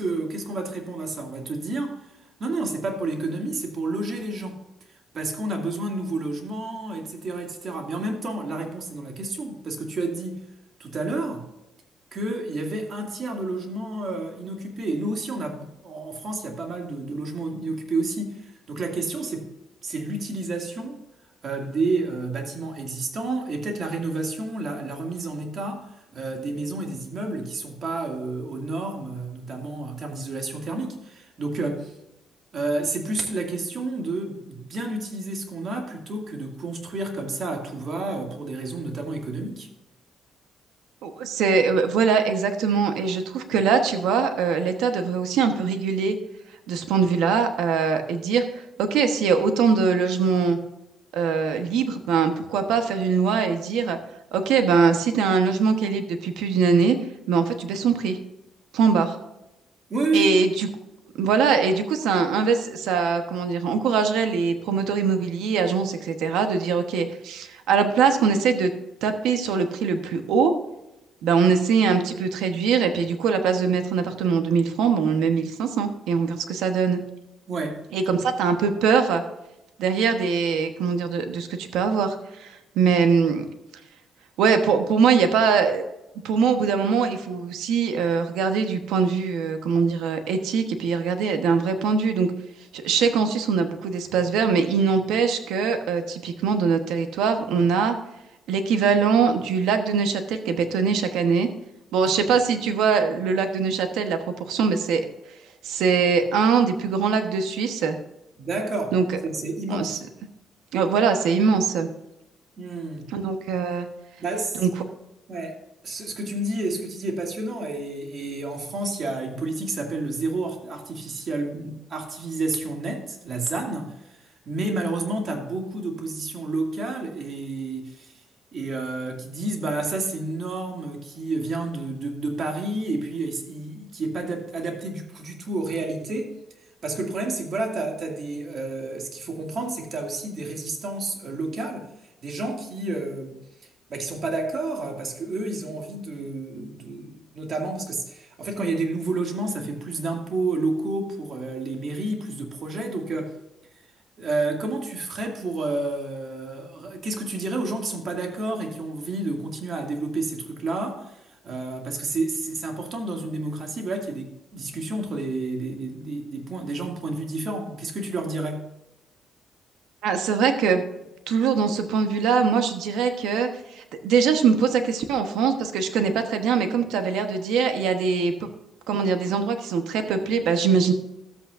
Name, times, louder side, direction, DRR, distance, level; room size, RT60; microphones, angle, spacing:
voice 1, 0.0-2.0 2.4-4.6 5.1-10.4 10.8-11.4 12.1-19.5 19.8-21.0 21.4-31.9 32.5-39.7 59.9-60.4 77.5-77.8 108.4-109.0 109.2-110.0 112.6-113.1 114.2-114.6 115.3-115.6 115.8-123.9 124.5-128.1 128.5-136.3 136.8-141.9 142.2-143.4 143.9-153.3 154.2-161.1 161.4-168.7, right 2 dB, 50° right, 2 dB, 2.4 m, -30 dB
voice 2, 41.0-46.2 46.7-50.6 51.1-54.0 54.3-57.0 57.3-58.2 58.7-59.2 60.1-60.7 61.2-68.7 69.0-70.5 71.2-77.0 77.9-79.2 79.8-83.4 84.4-85.8 86.2-92.3 92.7-97.9 98.5-101.5 101.9-105.0 105.6-108.0 108.9-109.0 109.7-110.0 110.7-111.9 113.1-113.9 114.6-114.7 170.0-170.8 171.3-178.5 178.9-180.9, right 5 dB, 90° right, 7 dB, 1.1 m, -22 dB
13.0 x 8.3 x 2.6 m, 0.92 s
cardioid pair, 90°, 0 cm